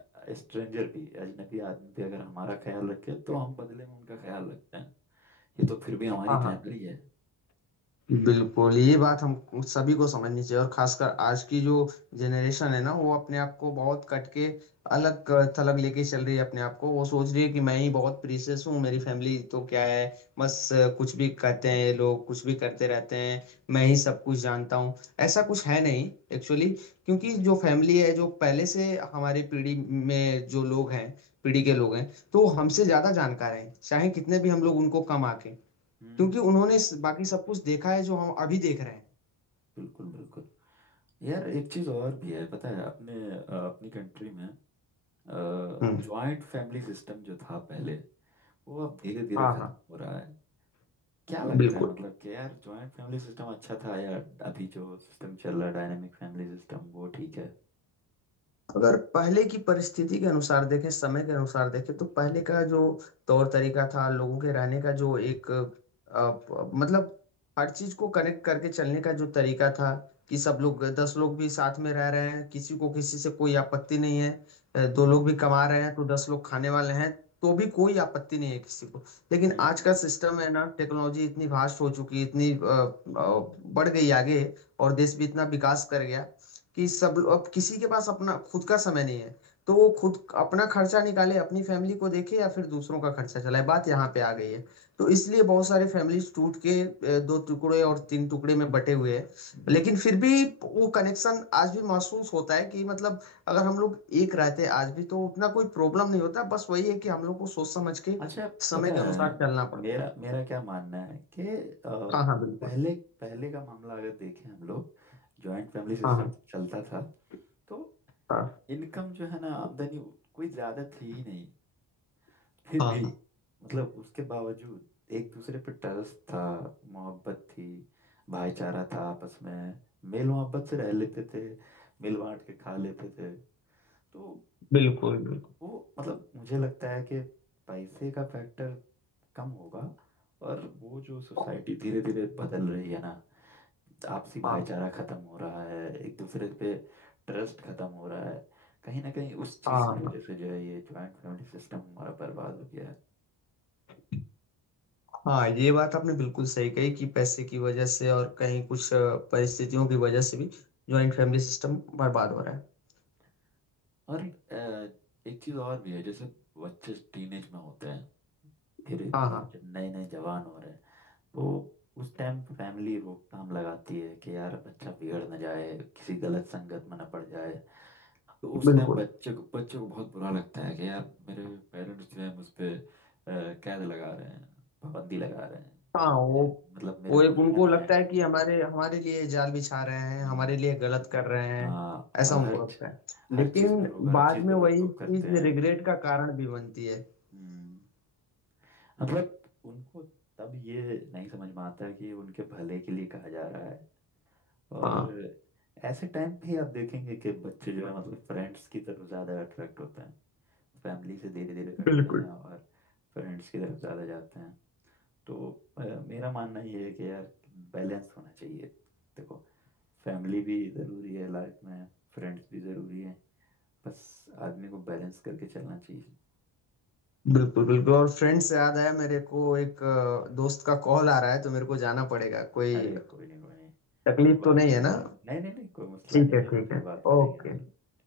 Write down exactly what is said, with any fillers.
Stranger भी, अजनबी आदमी भी अगर हमारा ख्याल रखे तो हम बदले में उनका ख्याल रखते हैं, ये तो फिर भी हमारी हाँ हाँ फैमिली है। बिल्कुल, ये बात हम सभी को समझनी चाहिए, और खासकर आज की जो जनरेशन है ना, वो अपने आप को बहुत कट के अलग थलग लेके चल रही है अपने आप को। वो सोच रही है कि मैं ही बहुत प्रीशियस हूँ, मेरी फैमिली तो क्या है, बस कुछ भी कहते हैं ये लोग, कुछ भी करते रहते हैं, मैं ही सब कुछ जानता हूँ। ऐसा कुछ है नहीं एक्चुअली, क्योंकि जो फैमिली है, जो पहले से हमारी पीढ़ी में जो लोग हैं, पीढ़ी के लोग हैं, तो वो हमसे ज्यादा जानकार हैं, चाहे कितने भी हम लोग उनको कम आके, हम्म। क्योंकि उन्होंने स- बाकी सब कुछ देखा है जो हम अभी देख रहे हैं। बिल्कुल बिल्कुल। यार एक चीज़ और भी है, पता है अपने अ, अपनी कंट्री में हम्म। जॉइंट फैमिली सिस्टम जो था पहले, वो अब धीरे धीरे हाँ हाँ खत्म हो रहा है। क्या लगता है, बिल्कुल। मतलब कि यार जॉइंट फैमिली सिस्टम अच्छा था या अभी जो सिस्टम चल रहा है डायनामिक फैमिली सिस्टम वो ठीक है? अगर पहले की परिस्थिति के अनुसार देखें, समय के अनुसार देखें, तो पहले का जो तौर तरीका था, लोगों के रहने का जो एक अ, प- मतलब हर चीज को कनेक्ट करके चलने का जो तरीका था, कि सब लोग दस लोग भी साथ में रह रहे हैं, किसी को किसी से कोई आपत्ति नहीं है, अ, दो लोग भी कमा रहे हैं तो दस लोग खाने वाले हैं, तो भी कोई आपत्ति नहीं है किसी को। लेकिन हम्म। आज का सिस्टम है ना, टेक्नोलॉजी इतनी वास्ट हो चुकी है, इतनी अ, अ, बढ़ गई आगे, और देश भी इतना विकास कर गया कि सब अब किसी के पास अपना खुद का समय नहीं है, तो वो खुद अपना खर्चा निकाले, अपनी फैमिली को देखे, या फिर दूसरों का खर्चा चलाए, बात यहाँ पे आ गई है। तो इसलिए बहुत सारे फैमिलीज टूट के अ, दो टुकड़े और तीन टुकड़े में बटे हुए हैं। लेकिन फिर भी वो कनेक्शन आज भी महसूस होता है, कि मतलब अगर हम लोग एक रहते आज भी, तो उतना कोई प्रॉब्लम नहीं होता। बस वही है कि हम लोग को सोच समझ के अच्छा समय पता के है, अनुसार चलना पड़ता है। मेरा मेरा क्या मानना है कि अ, हाँ हाँ बिल्कुल। पहले पहले का मामला अगर देखें हम लोग, जॉइंट फैमिली हाँ सिस्टम हाँ चलता था तो हाँ इनकम जो है ना, आमदनी कोई ज़्यादा थी ही नहीं, फिर भी हाँ मतलब उसके बावजूद एक दूसरे पे ट्रस्ट था, मोहब्बत थी, भाईचारा था, आपस में मेल मोहब्बत से रह लेते थे, मिल बांट के खा लेते थे। तो बिल्कुल बिल्कुल। वो मतलब मुझे लगता है कि पैसे का फैक्टर कम होगा, और वो जो सोसाइटी धीरे धीरे बदल रही है ना, आपसी हाँ भाईचारा खत्म हो रहा है, एक दूसरे पे ट्रस्ट खत्म हो रहा है, कहीं ना कहीं उस चीज की वजह हाँ से जो है ये जॉइंट फैमिली सिस्टम हमारा बर्बाद हो गया है। हाँ, ये बात आपने बिल्कुल सही कही कि पैसे की वजह से और कहीं कुछ अ, परिस्थितियों की वजह से भी ज्वाइंट फैमिली सिस्टम बर्बाद हो रहा है। और अ, एक चीज और भी है, जैसे बच्चे टीनेज में होते हैं, फिर हाँ मतलब हाँ जब नए नए जवान हो रहे हैं, तो उस टाइम फैमिली रोकथाम लगाती है कि यार बच्चा बिगड़ न जाए, किसी गलत संगत में न पड़ जाए। तो उस टाइम बिल्कुल। बच्चे को बच्चे को बहुत बुरा लगता है कि यार मेरे पेरेंट्स जो है मुझ पे अ, कैद लगा रहे हैं, पाबंदी लगा रहे हैं, हाँ, वो ए, मतलब मेरे वो एक दुश्मन उनको है। लगता है कि हमारे हमारे लिए जाल बिछा रहे हैं, हमारे लिए हम्म। गलत कर रहे हैं, हाँ, ऐसा और हर उनको लगता है। हर चीज लेकिन पे हर बाद चीज में पे रोक वही टोक करते चीज हैं। रिग्रेट का कारण भी बनती है। हम्म। मतलब उनको तब ये नहीं समझ में आता कि उनके भले के लिए कहा जा रहा है। और हाँ ऐसे टाइम पे ही आप देखेंगे कि बच्चे जो है मतलब फ्रेंड्स की तरफ ज़्यादा अट्रैक्ट होते हैं, फैमिली से धीरे धीरे कटते हैं बिल्कुल। और फ्रेंड्स की तरफ ज़्यादा जाते हैं। तो अ, मेरा मानना ये है कि यार बैलेंस होना चाहिए। देखो, फैमिली भी ज़रूरी है लाइफ में, फ्रेंड्स भी ज़रूरी है, बस आदमी को बैलेंस करके चलना चाहिए। बिल्कुल बिल्कुल। और फ्रेंड से याद आया, मेरे को एक अ, दोस्त का कॉल आ रहा है, तो मेरे को जाना पड़ेगा। कोई अरे कोई नहीं कोई नहीं, फिर तकलीफ तो बात नहीं है ना? नहीं नहीं नहीं, कोई मसला ठीक नहीं है है, ठीक फिर है। बात करेंगे ओके। हम।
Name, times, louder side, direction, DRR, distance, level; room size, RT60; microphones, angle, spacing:
voice 1, 0.1-4.8 5.2-7.0 36.0-36.4 39.8-40.4 40.7-40.9 41.2-44.6 45.2-48.0 48.4-49.6 49.9-50.3 51.3-57.5 74.9-75.2 79.5-79.7 108.2-112.2 112.6-117.1 117.7-117.9 118.7-121.5 122.6-123.1 123.6-124.8 125.1-127.8 128.3-129.8 130.0-133.4 134.1-134.4 135.6-137.3 137.7-138.8 139.3-139.9 140.4-143.7 144.0-152.9 164.1-164.9 165.2-168.1 168.9-171.7 172.0-178.1 178.4-184.4 184.8-185.7 186.7-187.2 187.5-187.9 191.6-192.6 193.1-194.7 195.0-195.5 197.3-197.9 198.6-199.3 199.6-200.0 200.4-203.8 204.7-205.3 205.8-210.1 210.8-211.7 212.0-212.6 213.2-214.5 215.3-218.7 219.2-219.4 220.1-223.2 223.8-226.0 232.7-233.7 234.4-237.6, left 1 dB, 5° right, 3 dB, 0.6 m, -37 dB
voice 2, 8.1-14.5 14.9-20.1 20.4-23.4 23.7-24.9 25.2-31.1 31.4-32.1 32.3-35.5 36.2-39.0 45.8-46.0 49.4-49.7 51.5-51.7 58.7-65.7 66.1-67.1 67.6-70.0 70.3-74.4 74.7-77.1 77.4-78.9 79.3-84.5 84.8-86.3 86.8-89.3 89.7-94.6 95.0-108.2 108.6-109.8 112.1-112.7 116.0-116.3 118.3-118.5 122.8-123.0 134.7-135.4 144.4-144.6 149.7-150.1 154.1-154.2 155.2-160.5 160.9-162.6 169.1-169.4 178.6-179.0 185.9-186.5 187.1-191.7 192.1-192.9 193.3-197.0 204.8-205.1 211.9-212.2 227.2-232.9 234.1-235.0 236.1-237.6, left 5 dB, 40° left, 10 dB, 0.4 m, -26 dB
3.0 x 2.7 x 2.6 m, 0.37 s
cardioid pair, 115°, 43 cm